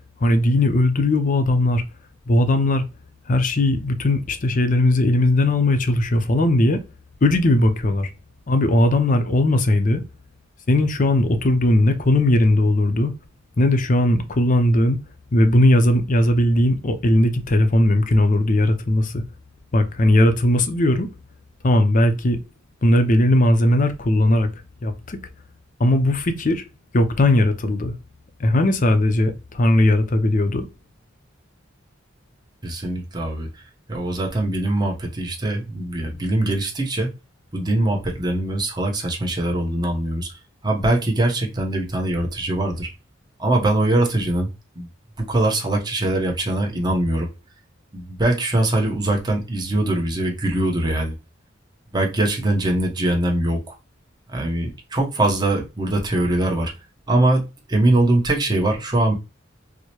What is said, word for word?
Hani dini öldürüyor bu adamlar. Bu adamlar her şeyi, bütün işte şeylerimizi elimizden almaya çalışıyor falan diye öcü gibi bakıyorlar. Abi o adamlar olmasaydı senin şu an oturduğun ne konum yerinde olurdu, ne de şu an kullandığın ve bunu yazab yazabildiğin o elindeki telefon mümkün olurdu yaratılması. Bak hani yaratılması diyorum. Tamam, belki bunları belirli malzemeler kullanarak yaptık. Ama bu fikir yoktan yaratıldı. E hani sadece Tanrı yaratabiliyordu? Kesinlikle abi. Ya o zaten bilim muhabbeti işte, bilim geliştikçe bu din muhabbetlerinin böyle salak saçma şeyler olduğunu anlıyoruz. Ha belki gerçekten de bir tane yaratıcı vardır. Ama ben o yaratıcının bu kadar salakça şeyler yapacağına inanmıyorum. Belki şu an sadece uzaktan izliyordur bizi ve gülüyordur yani. Belki gerçekten cennet cehennem yok. Yani çok fazla burada teoriler var. Ama emin olduğum tek şey var. Şu an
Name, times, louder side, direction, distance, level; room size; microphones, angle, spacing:
voice 1, 0.2-1.8 2.3-2.9 3.3-6.8 7.2-8.1 8.5-10.0 10.7-13.1 13.6-15.0 15.3-19.2 19.7-21.1 21.6-22.4 22.8-24.5 24.8-25.2 25.8-26.6 26.9-28.0 28.4-30.6, left 1 dB, 40° left, 0.5 m, -18 dB
voice 2, 32.6-33.6 33.9-37.1 37.5-40.3 40.6-42.9 43.4-44.5 44.8-44.9 45.2-47.3 47.9-51.1 51.9-53.8 54.3-56.7 57.1-59.2, right 1 dB, 20° right, 0.8 m, -22 dB
4.5 x 2.1 x 2.9 m
head